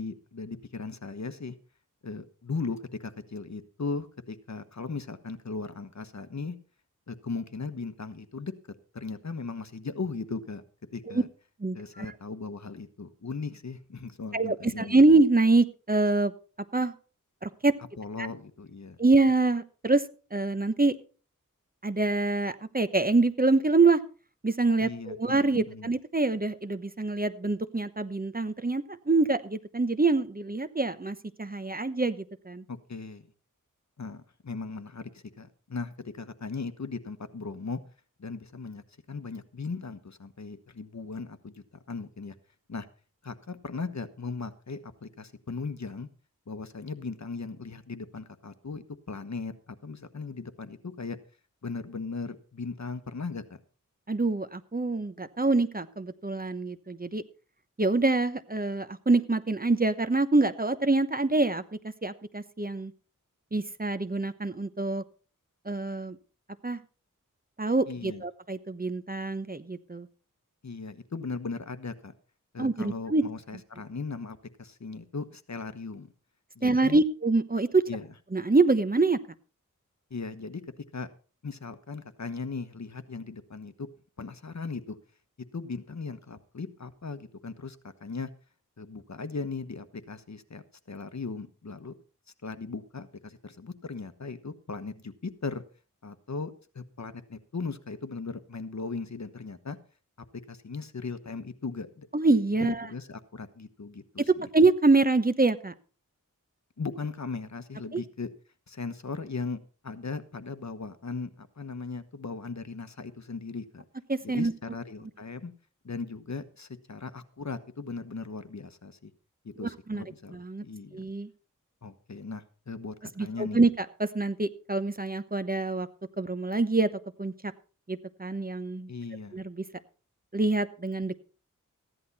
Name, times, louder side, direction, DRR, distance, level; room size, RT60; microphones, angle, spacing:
voice 1, 0.0-1.5 2.0-6.6 7.1-8.5 8.9-10.6 10.9-11.3 11.7-15.0 18.0-19.0 24.8-25.9 32.7-33.3 34.0-37.8 38.2-42.3 42.7-42.9 43.2-46.1 46.5-51.2 51.6-53.4 67.9-68.2 70.6-72.1 72.5-76.1 76.5-77.0 77.9-78.1 80.1-80.6 80.9-81.1 81.4-83.9 84.2-85.0 85.5-88.3 88.8-91.9 92.4-95.6 96.0-99.8 100.5-102.1 102.6-104.5 106.8-108.3 108.7-109.6 109.8-113.8 114.2-115.5 115.8-119.1 119.4-120.4 120.6-121.1 121.8-123.6 128.9-129.4, left 4 dB, 55° left, 11 dB, 1.2 m, -38 dB
voice 2, 11.6-12.1 14.3-16.3 16.7-16.9 17.4-17.7 19.0-20.0 20.3-21.0 21.8-24.0 24.4-32.6 54.1-57.2 57.8-61.6 62.0-62.9 63.5-65.0 65.7-66.2 66.6-66.8 67.6-70.1 72.6-73.2 76.6-77.8 78.3-79.2 102.1-102.9 104.2-105.7 107.9-108.0 114.1-114.5 119.6-120.0 120.3-120.6 120.9-121.3 123.2-125.9 126.2-126.9 127.2-127.3 127.9-128.9 129.3-129.5 130.3-131.3, right 3 dB, 25° right, 11 dB, 1.0 m, -25 dB
15.0 x 11.0 x 4.2 m, 0.38 s
wide cardioid pair, 50°, 33 cm